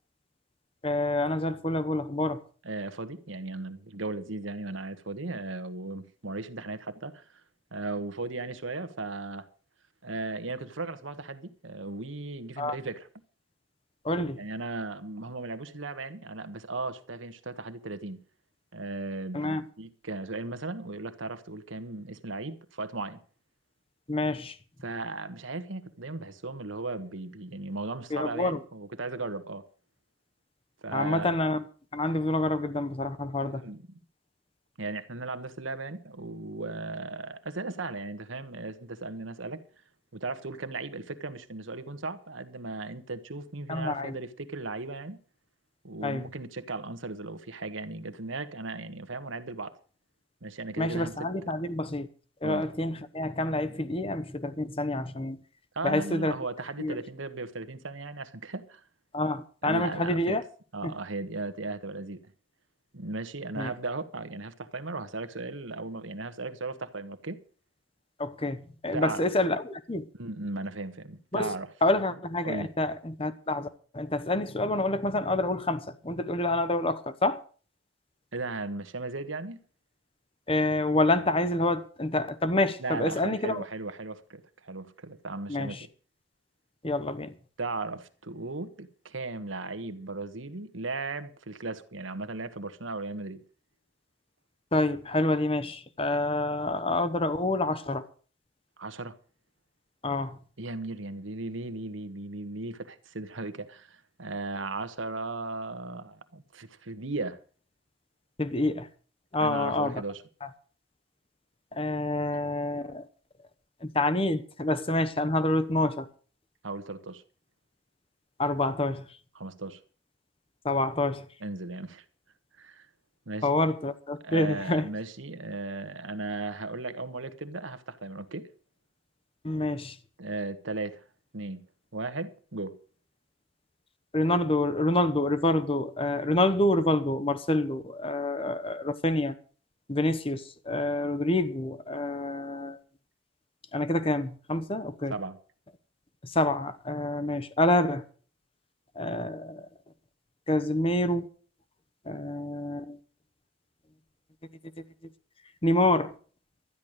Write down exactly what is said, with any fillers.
آه انا زي الفل يا ابو اخبارك. آه فاضي يعني، انا الجو لذيذ يعني وانا قاعد فاضي، آه وموريش امتحانات حتى. آه وفاضي يعني شويه ف آه يعني كنت بتفرج على صباح تحدي، آه وجي في دماغي اه فكره. قول لي. يعني انا هم ما لعبوش اللعبه يعني، انا بس اه شفتها فين، شفتها تحدي تلاتين. آه تمام. بيديك سؤال مثلا ويقول لك تعرف تقول كام اسم لعيب في وقت معين. ماشي. فمش عارف يعني، كنت دايما بحسهم اللي هو بي بي يعني الموضوع مش صعب قوي يعني، بيأفوروا. وكنت عايز اجرب اه ف عامة أنا كان عندي فضول أجرب جدا بصراحة الحوار ده. يعني احنا نلعب نفس اللعبة يعني، وأسئلة سهلة يعني، انت فاهم، انت تسألني انا اسألك وتعرف تقول كام لعيب. الفكرة مش في ان السؤال يكون صعب قد ما انت تشوف مين فينا كام يعرف يقدر لعيب؟ يفتكر اللعيبة يعني. أيوه. وممكن نتشيك على الانسرز لو في حاجة يعني جت في دماغك، انا يعني فاهم، ونعدل بعض. ماشي، انا كده ماشي كده بس عندي همسك. تعديل بسيط. إيه قول. رأيك تيجي نخليها كام لعيب في دقيقة مش في ثلاثين ثانية عشان اه لا بحس لا لا، هو ثلاثين تحدي كتير. تلاتين ده بيبقى في تلاتين ثانية يعني عشان كده. اه تعالى نعمل لا تحدي لا فيكس. دقيقة. اه اه هي دي دي هتبقى لذيذة. ماشي، انا ماشي. هبدأ اهو، آه، يعني هفتح تايمر وهسألك سؤال اول ما يعني هسألك سؤال وافتح تايمر، اوكي؟ أوكي بس اسأل الأول أكيد. م- ما انا فاهم فاهم بص تعرف. أقول لك على قول حاجة. لي. أنت أنت هتلحظة. أنت هتسألني السؤال وأنا أقول لك مثلا أقدر أقول خمسة وأنت تقول لي لا أنا أقدر أقول أكتر، صح؟ ايه ده، هنمشيها مزاد يعني؟ إيه ولا أنت عايز اللي هو أنت. طب ماشي، لا طب لا لا، اسألني حلوه كده. حلوه حلوه فكرتك، حلوه فكرتك، تعال نمشيها مزاد. ماشي. يلا بينا. تعرف تقول كام لعيب برازيلي لعب في الكلاسيكو، يعني عامه لعب في برشلونه او ريال مدريد؟ طيب حلوة دي، ماشي. آه أقدر أقول عشرة. عشرة؟ اه. ايه يا امير يعني، ليه ليه ليه ليه ليه ليه ليه, ليه فتحت الصدر قوي كده؟ آه عشرة في, في دقيقه. في دقيقة. انا اعرف اه اقول أقدر. حداشر. آه أنت عنيد بس ماشي، أنا هقدر أقول اتناشر. هقول تلتاشر. اربعتاشر. خمستاشر. سبعتاشر. انزل يا امير. ماشي. فورت بس أوكي. آه ماشي، آه انا هقول لك اول ما اقول لك تبدا هفتح تايمر، اوكي؟ ماشي. آه تلاتة اتنين واحد جو. رونالدو رونالدو ريفاردو، آه رونالدو ريفالدو مارسيلو، آه رافينيا، فينيسيوس، آه رودريجو، آه أنا كده كام؟ خمسة؟ أوكي. سبعة. سبعة. آه ماشي. ألابا، آه كازيميرو، آه نيمار،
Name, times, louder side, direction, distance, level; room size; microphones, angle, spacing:
voice 1, 0.8-2.4 12.6-12.7 14.0-14.4 19.3-19.6 24.1-24.6 28.1-28.6 30.9-31.6 31.9-33.7 43.7-44.2 46.0-46.3 50.8-52.1 52.4-55.4 55.8-56.4 56.8-57.0 59.1-60.4 60.8-60.9 63.6-63.7 68.2-70.0 71.3-71.6 71.8-73.7 73.9-77.4 80.5-83.6 85.5-85.9 86.8-87.4 94.7-98.1 100.0-100.4 108.4-108.9 109.3-110.0 111.7-113.1 113.8-116.1 118.4-119.0 120.6-121.3 123.4-124.9 129.4-130.0 134.1-139.3 139.9-142.8 143.7-145.1 146.2-148.0 148.9-149.7 150.5-151.3 152.0-153.0 155.6-156.1, left 2 dB, 30° left, 1.0 m, -27 dB
voice 2, 2.6-7.4 7.7-9.5 10.0-13.1 14.4-18.2 18.7-23.2 24.8-29.6 30.8-31.4 33.4-34.0 34.8-39.6 40.1-45.2 45.8-49.7 50.4-51.1 51.4-51.5 52.4-52.7 55.7-58.8 59.6-60.4 60.7-62.3 62.9-67.4 68.9-69.3 70.2-71.7 72.4-72.7 78.3-79.6 82.8-85.9 87.6-93.4 98.8-99.2 100.6-107.4 109.4-110.2 116.6-117.2 119.3-119.8 121.4-122.0 122.6-122.9 123.3-123.5 124.2-128.5 130.2-131.0 131.3-131.6 131.9-132.8 145.1-145.4, right 3 dB, 85° right, 1.4 m, -36 dB
13.0 x 10.5 x 6.5 m
head